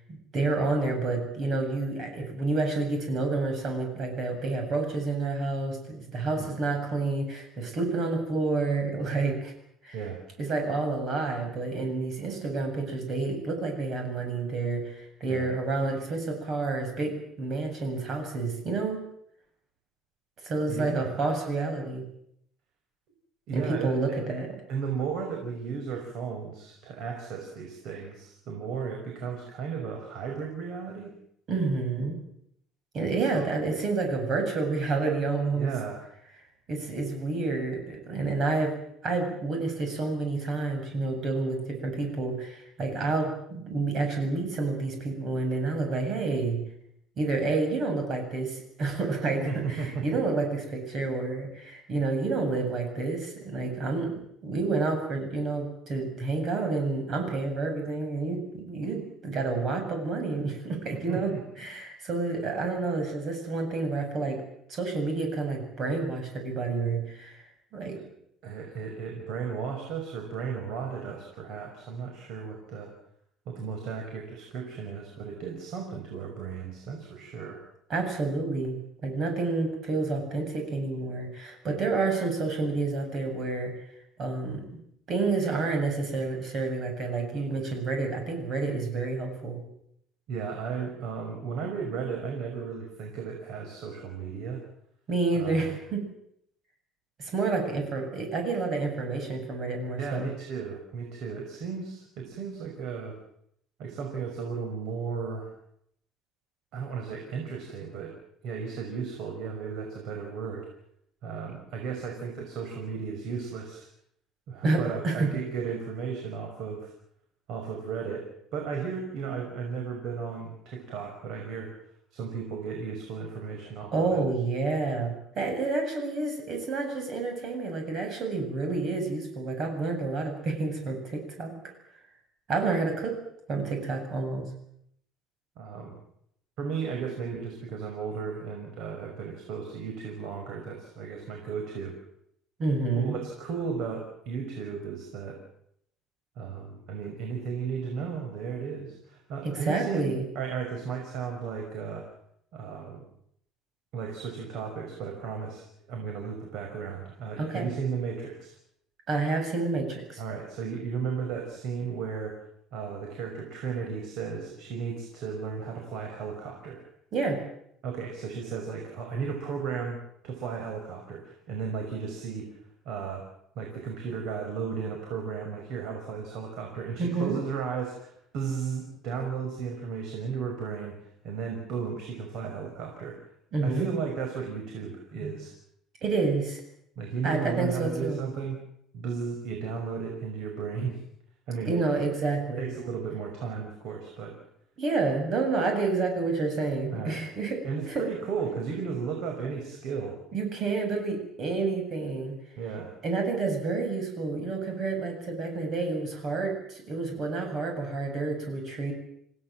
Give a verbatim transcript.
they're on there, but, you know, you if when you actually get to know them or something like that, if they have roaches in their house, th the house is not clean, they're sleeping on the floor, like, Yeah. it's, like, all a lie, but in these Instagram pictures, they look like they have money, they're they're Right. around expensive cars, big mansions, houses, you know? So it's like a Yeah. false reality. And Yeah, people and look at and that. and the more that we use our phones to access these things, the more it becomes kind of a hybrid reality. Mhm. Yeah yeah, So that it seems like a virtual reality almost. Yeah. It's it's weird, and and I've I've witnessed it so many times, you know, dealing with different people. Like, I'll me actually meet some of these people, and then I look like, "Hey," either, "A, you don't look like this," like, "You don't look like this picture," or, you know, "You don't live like this." Like, I'm we went out for, you know, to hang out, and I'm paying for everything, and you you got a wad of money, like, you know? So, I don't know, this is this one thing where I feel like social media kinda, like, brainwashed everybody or, like It it it brainwashed us or brain rotted us, perhaps. I'm not sure what the what the most accurate description is, but it did something to our brains, that's for sure. Absolutely. Like, nothing feels authentic anymore, but there are some social medias out there where, um, things aren't necessarily necessarily like that, like you mentioned Reddit, I think Reddit is very helpful. Yeah, I, um when I read Reddit, I never really think of it as social media. Me either. Um It's more like infor eh, I get a lot of information from Reddit more Yeah, me so. too, me too. It seems it seems like a like something that's a little more I don't wanna say interesting, but, yeah, you said useful, yeah, maybe that's a better word. Um, I guess I think that social media is useless, but I I get good information off of off of Reddit. But I hear you know, I've I've never been on TikTok, but I hear some people get useful information off of it. Oh, yeah. That it actually is it's not just entertainment, like, it actually really is useful, like, I've learned a lot of things from TikTok. I've learned how to cook from TikTok almost. Um, for me, I guess maybe just because I'm older and, uh, have been exposed to YouTube longer, that's, I guess, my go-to. W what's Mhm. cool about YouTube is that, um, I mean, anything you need to know, there it is. Uh, have you seen Exactly. alright, alright, this might sound like, uh, um, like switching topics, but I promise I'm gonna loop it back around. Uh, have you Okay. seen The Matrix? I have seen The Matrix. Alright, so you you remember that scene where, uh, the character Trinity says she needs to learn how to fly a helicopter? Yeah. Okay, so she says, like, "Oh, I need a program to fly a helicopter," and then, like, you just see, uh, like, the computer guy load in a program, like, "Here, how to fly this helicopter," and she closes Mhm. her eyes, downloads the information into her brain, and then, boom, she can fly a helicopter. I feel like Mhm. that's what YouTube is. It is. Like, you need I to I learn think how to so do too. something, you download it into your brain. I mean, You it know, takes a exactly. little bit more time, of course, but Yeah. No, no, I get exactly what you're saying. Alright. And it's pretty cool 'cause you can just look up any skill. You can, literally anything, Yeah. and I think that's very useful, you know, compared, like, to back in the day, it was hard t it was well, not hard, but harder to retrieve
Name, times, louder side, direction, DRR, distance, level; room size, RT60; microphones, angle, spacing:
voice 1, 0.3-9.5 9.8-10.0 10.4-19.0 20.4-22.0 23.5-24.5 31.5-32.2 32.9-35.7 36.7-38.7 39.0-46.6 47.2-64.4 64.7-67.4 67.7-68.0 77.9-83.7 84.2-84.6 85.1-89.6 95.1-96.0 97.2-100.3 114.6-115.3 123.9-131.5 132.5-133.2 133.5-134.4 142.6-143.2 149.4-150.3 157.4-157.7 159.1-160.2 167.1-167.4 177.0-177.4 183.5-183.9 185.2-185.3 186.0-186.6 187.2-188.2 191.6-192.7 194.8-197.6 197.9-198.0 200.3-202.3 203.0-208.9, right 3 dB, 40° right, 4 dB, 8.0 m, -29 dB
voice 2, 20.7-21.3 23.5-24.0 24.7-31.1 33.2-33.5 35.5-36.0 49.5-50.0 61.1-61.4 68.4-72.9 73.5-77.6 90.3-94.6 95.4-95.8 100.0-103.1 103.8-105.5 106.7-110.7 111.2-113.9 114.5-116.9 117.5-121.7 122.1-124.2 135.6-136.0 136.6-141.9 142.9-145.4 146.4-150.0 150.3-152.0 152.5-153.1 153.9-158.5 160.2-162.4 162.7-166.9 167.8-172.4 172.9-173.2 173.6-180.9 181.2-183.2 183.6-185.5 187.0-188.6 188.9-191.0 191.5-191.8 192.6-194.4 196.9-197.2 197.6-200.2 202.6-203.0, right 6 dB, 60° right, 2 dB, 5.7 m, -35 dB
29.0 x 18.0 x 7.7 m, 0.73 s
cardioid pair, 160°, 0 cm